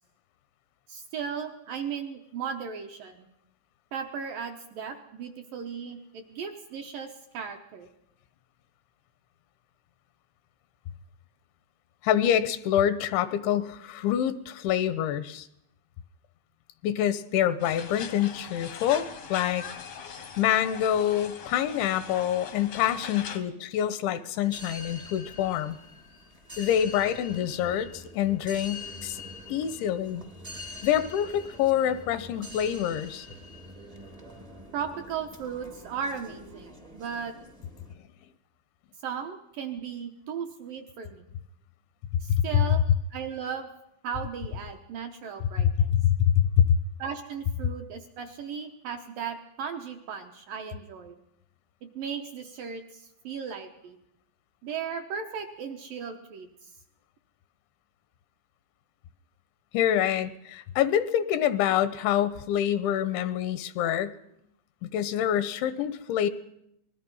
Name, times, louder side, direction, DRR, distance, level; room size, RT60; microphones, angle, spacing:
voice 1, 0.9-3.3 3.9-7.9 34.7-37.3 39.0-41.2 42.2-42.8 43.1-43.7 44.0-45.9 47.0-51.2 52.0-54.0 54.6-56.7, right 7 dB, 70° right, 5 dB, 2.2 m, -36 dB
voice 2, 12.0-15.5 16.8-19.6 20.4-25.8 26.6-29.2 29.5-30.2 30.8-33.3 42.3-42.6 45.6-46.8 59.7-64.2 64.8-66.3, left 10 dB, 80° left, 13 dB, 3.2 m, -26 dB
sound 1, 17.6-23.4, left 7 dB, 65° left, 1.4 m, -41 dB
sound 2, 24.4-37.9, left 2 dB, 30° right, 0.6 m, -45 dB
25.0 x 20.0 x 5.6 m, 0.77 s
omnidirectional pair, 5.3 m